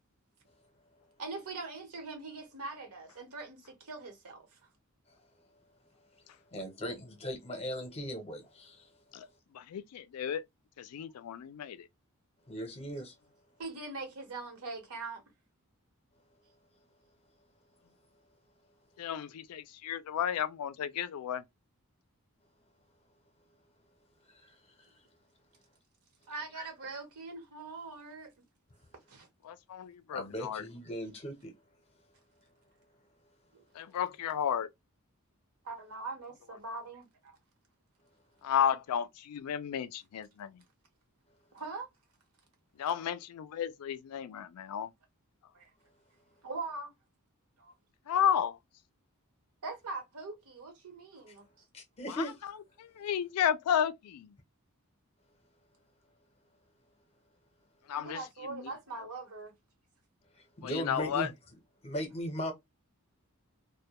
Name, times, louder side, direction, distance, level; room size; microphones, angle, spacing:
voice 1, 1.2-4.7 13.6-15.2 26.3-28.3 29.1-29.3 33.5-33.6 35.6-37.4 41.5-41.9 45.5-45.6 46.4-46.9 47.6-47.7 49.6-51.5 58.0-59.5, right 3 dB, 80° right, 1.0 m, -42 dB
voice 2, 6.5-8.9 12.5-13.1 24.3-25.0 26.5-26.6 30.1-31.5 51.7-52.3 60.3-61.3 61.8-62.5, equal, 30° left, 0.6 m, -38 dB
voice 3, 9.5-10.4 10.8-11.9 19.0-21.4 29.4-30.6 33.7-34.7 38.4-40.6 42.8-44.9 48.1-48.6 52.1-52.5 52.8-54.4 57.9-58.7 60.6-61.3, left 9 dB, 80° left, 0.3 m, -33 dB
2.1 x 2.1 x 2.8 m
head